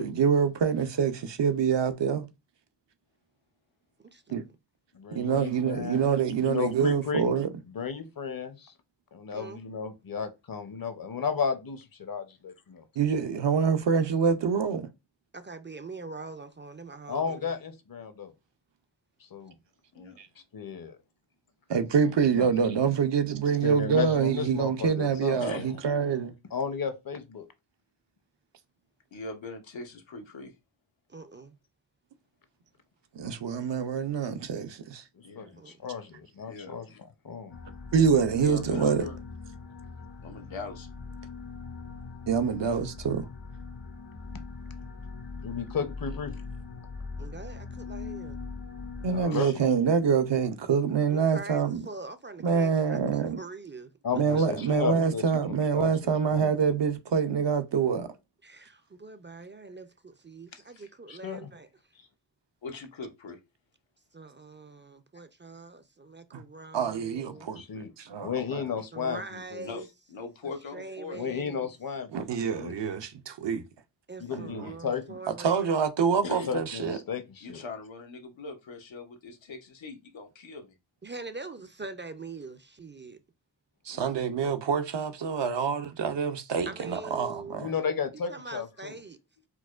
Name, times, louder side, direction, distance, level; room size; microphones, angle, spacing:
voice 1, 0.0-2.3 4.3-4.4 5.1-7.5 13.0-14.9 20.2-20.3 21.7-26.4 33.1-35.0 37.9-39.1 42.3-43.3 49.0-51.8 52.4-53.4 54.1-58.1 66.3-66.4 66.7-67.6 68.0-68.6 72.1-73.6 74.3-74.7 75.4-77.0 83.8-87.7, right 6 dB, 70° right, 0.6 m, -26 dB
voice 2, 4.0-4.6 9.3-9.6 15.3-17.5 31.1-31.6 35.6-35.8 47.2-48.4 51.1-53.9 54.3-54.4 58.4-61.7 64.1-67.5 68.9-69.9 70.4-71.7 74.1-75.7 81.0-83.2 86.7-87.6 88.1-89.2, right 3 dB, 30° right, 0.3 m, -43 dB
voice 3, 4.9-6.0 6.4-7.3 7.7-8.7 9.1-12.2 17.1-18.3 19.3-19.5 20.5-21.0 22.3-22.5 23.6-25.4 26.5-27.5 35.1-37.6 45.4-46.4 49.1-49.5 54.0-56.5 61.1-61.5 67.6-67.9 68.2-69.7 71.1-72.7 74.2-75.2 76.5-77.6 87.6-89.0, left 6 dB, 50° left, 0.6 m, -34 dB
voice 4, 25.4-25.8 29.1-30.5 35.2-35.5 36.5-36.7 38.4-39.1 40.2-40.9 49.0-49.7 60.5-60.9 61.9-62.1 62.6-63.4 67.3-67.6 69.6-71.2 74.2-74.8 76.2-76.5 77.4-80.7 83.9-84.4, left 3 dB, 90° left, 0.8 m, -41 dB
sound 1, 37.5-49.2, left 4 dB, 70° left, 1.0 m, -41 dB
4.6 x 2.1 x 2.3 m
wide cardioid pair, 45°, 44 cm